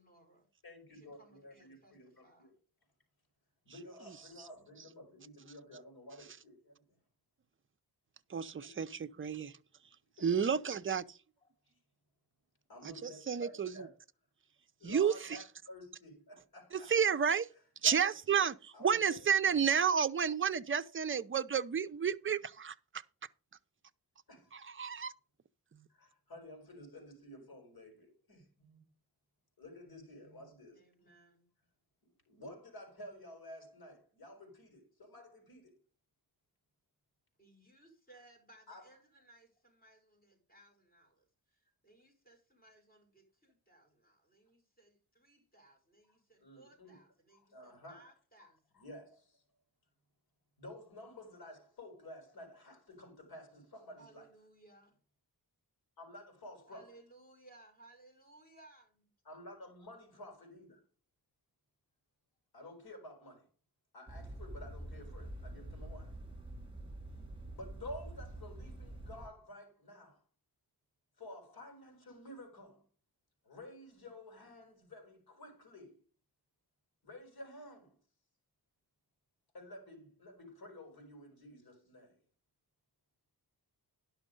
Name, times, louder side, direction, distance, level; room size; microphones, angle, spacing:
voice 1, 0.0-0.5 0.9-2.5 30.7-31.5 37.4-48.6 54.0-55.0 56.7-59.1, right 2 dB, 25° left, 5.0 m, -62 dB
voice 2, 0.6-2.5 3.7-6.7 8.6-8.7 10.2-10.7 12.7-13.9 14.8-17.2 17.8-18.1 18.7-19.6 24.3-24.5 26.0-28.8 29.6-30.8 32.3-35.7 38.7-38.9 46.4-47.0 47.5-48.1 48.4-49.2 50.6-54.3 56.0-57.0 59.3-60.8 62.5-63.4 63.9-66.1 67.6-70.2 71.2-72.8 73.5-76.0 77.0-77.9 79.5-82.1, left 1 dB, 65° left, 5.1 m, -52 dB
voice 3, 8.3-9.5 10.2-11.0 13.0-13.7 14.8-15.4 16.7-17.4 17.8-22.7 24.5-25.1 25.7-25.8, right 7 dB, 35° right, 0.6 m, -31 dB
sound 1, 64.1-69.3, right 1 dB, 15° right, 2.8 m, -46 dB
11.0 x 6.3 x 5.2 m
wide cardioid pair, 125°, 38 cm